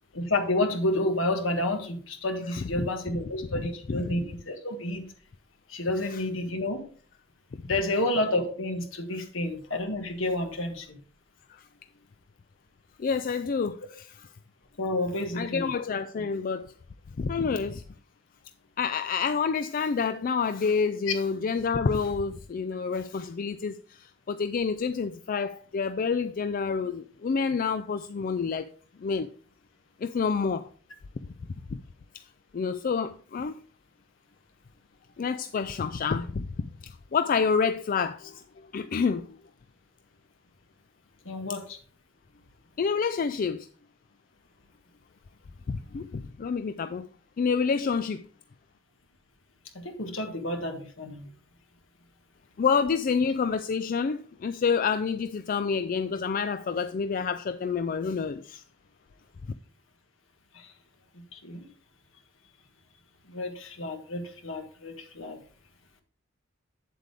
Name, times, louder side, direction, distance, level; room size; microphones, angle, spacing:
voice 1, 0.1-5.0 5.7-6.8 7.6-11.0 14.8-15.7 41.2-41.8 49.7-51.3 60.5-60.7 61.1-61.6 63.3-65.4, left 1 dB, 75° left, 1.6 m, -30 dB
voice 2, 13.0-14.1 15.3-16.7 17.2-17.8 18.8-28.7 29.0-29.3 30.0-30.7 32.1-32.2 32.5-33.6 35.2-38.4 38.7-39.4 42.8-43.7 45.7-47.1 47.4-48.2 52.6-58.6, left 5 dB, 45° left, 0.4 m, -28 dB
8.3 x 7.6 x 3.4 m
head